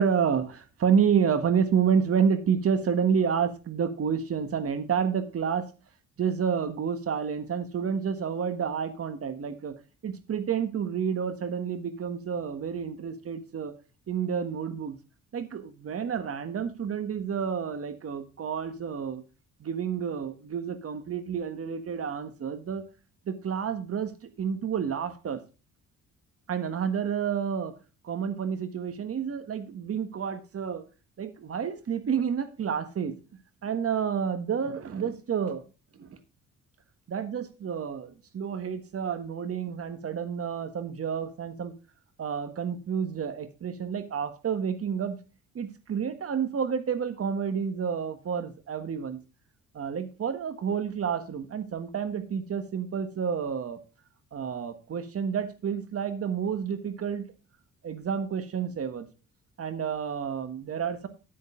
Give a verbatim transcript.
uh, funny uh, funniest moments when the teacher suddenly ask the questions and entire the class just uh, goes silence and students just avoid the eye contact like uh, it's pretend to read or suddenly becomes uh, very interested uh, in the notebooks like when a random student is uh, like uh, calls uh, giving uh, gives a completely unrelated answer the the class burst into a laughter and another uh, common funny situation is uh, like being caught uh, like while sleeping in the classes and uh, the just uh, that just uh, slow hits uh, noddings and sudden uh, some jerks and some uh, confused uh, expression like after waking up it's create unforgettable comedies uh, for everyone's uh, like for a whole classroom and sometimes the teacher's simple uh, uh, question that feels like the most difficult exam questions ever and uh, there are some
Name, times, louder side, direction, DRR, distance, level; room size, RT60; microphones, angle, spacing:
voice 1, 0.0-5.7 6.2-9.7 10.0-13.7 14.1-15.0 15.3-19.2 19.6-22.8 23.3-25.4 26.5-27.7 28.0-30.8 31.2-33.2 33.6-35.6 35.9-36.2 37.1-41.7 42.2-45.2 45.5-49.2 49.7-53.8 54.3-57.3 57.8-59.1 59.6-61.1, right 7 dB, 50° right, 11 dB, 1.5 m, -29 dB
9.3 x 8.9 x 3.8 m, 0.31 s
cardioid pair, 90°, 30 cm